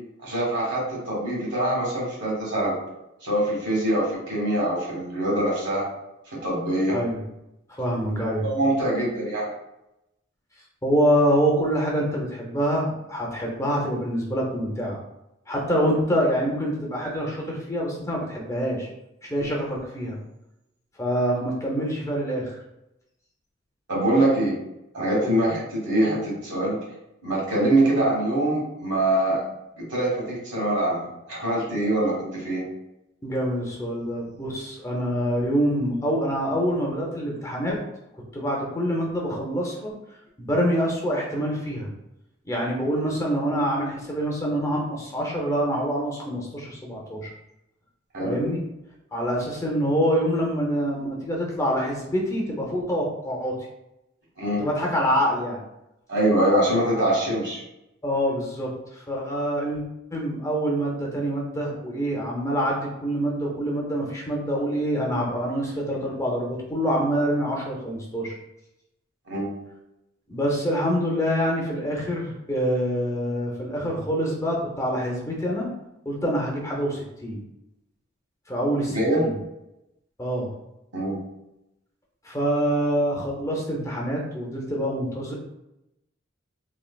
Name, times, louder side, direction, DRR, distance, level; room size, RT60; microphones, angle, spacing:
voice 1, 0.2-2.8 3.2-5.8 6.3-7.0 8.1-9.5 23.9-24.6 24.9-26.8 27.2-29.4 29.8-32.6 48.1-48.4 54.4-54.6 56.1-57.6 69.3-69.5 78.9-79.2 80.9-81.2, right 1 dB, 65° right, -4 dB, 1.4 m, -24 dB
voice 2, 6.9-7.2 7.7-8.5 10.8-15.0 15.5-18.9 19.2-20.2 21.0-22.6 25.2-25.5 33.2-37.8 38.3-39.9 40.4-41.9 42.5-47.3 48.2-48.6 49.1-53.6 54.6-55.6 58.0-59.8 60.1-68.3 70.3-75.7 76.1-77.4 78.5-79.3 80.2-80.5 82.2-85.3, equal, 15° left, -2 dB, 0.5 m, -26 dB
3.1 x 2.9 x 2.2 m, 0.87 s
head